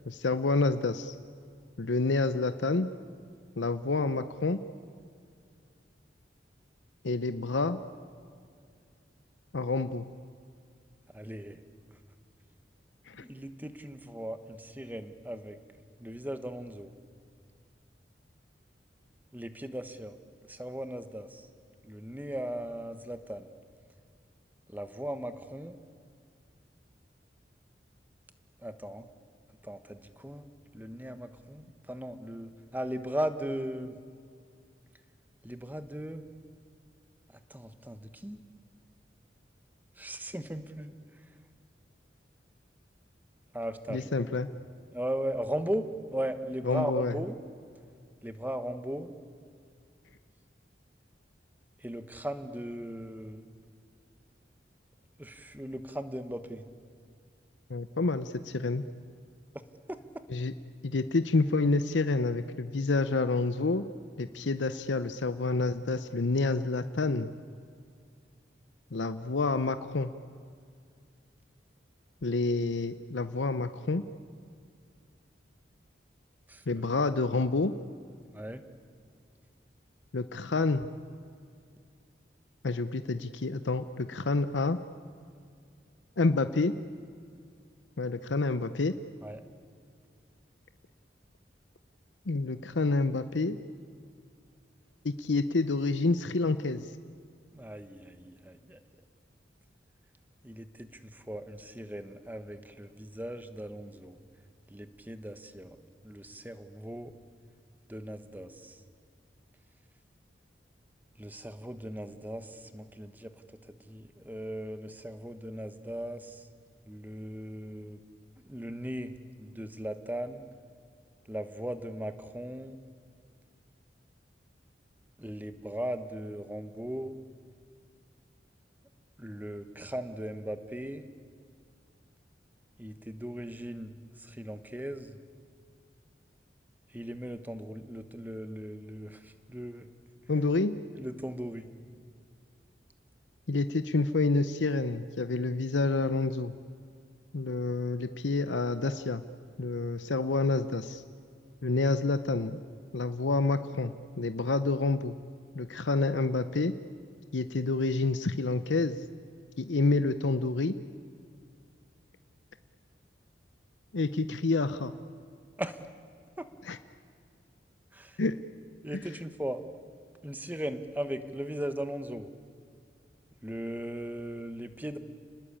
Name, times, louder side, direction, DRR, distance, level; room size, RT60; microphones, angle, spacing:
voice 1, 0.1-1.2 1.8-2.9 3.6-4.6 7.0-7.8 9.5-10.1 13.1-13.2 43.9-44.5 46.6-47.2 57.7-58.8 60.3-60.5 60.8-63.9 64.2-67.3 68.9-70.1 72.2-74.0 76.7-77.7 80.1-80.9 82.6-84.8 86.2-86.7 88.0-88.9 92.3-93.6 95.0-96.9 140.3-140.7 143.5-146.5 147.3-149.2 149.6-151.0 151.6-152.6 152.9-155.2 155.5-156.7 157.3-159.0 159.6-160.8 163.9-164.9 166.7-166.8 168.2-168.4 168.9-169.0, left 3 dB, 85° left, 11 dB, 0.8 m, -28 dB
voice 2, 11.1-11.6 13.1-15.6 16.0-16.9 19.3-20.2 20.5-21.5 21.8-23.5 24.7-25.7 28.6-29.1 29.6-30.5 30.7-34.0 35.4-36.3 37.5-38.4 40.0-40.9 43.5-44.3 44.9-47.4 48.2-49.1 51.8-53.4 55.2-56.6 59.9-60.2 76.5-77.0 78.3-78.7 89.2-89.4 97.5-98.8 100.4-104.2 104.7-105.8 106.0-107.1 107.9-108.8 111.2-113.3 113.6-116.5 116.9-118.0 118.4-120.4 121.3-122.8 125.2-127.2 129.2-131.1 132.8-135.2 136.9-139.9 140.9-141.7 165.6-165.8 166.4-166.5 167.9-168.2 168.8-169.6 170.2-172.3 173.4-175.0, right 1 dB, 10° right, 9 dB, 1.2 m, -38 dB
30.0 x 20.0 x 8.7 m, 2.3 s
head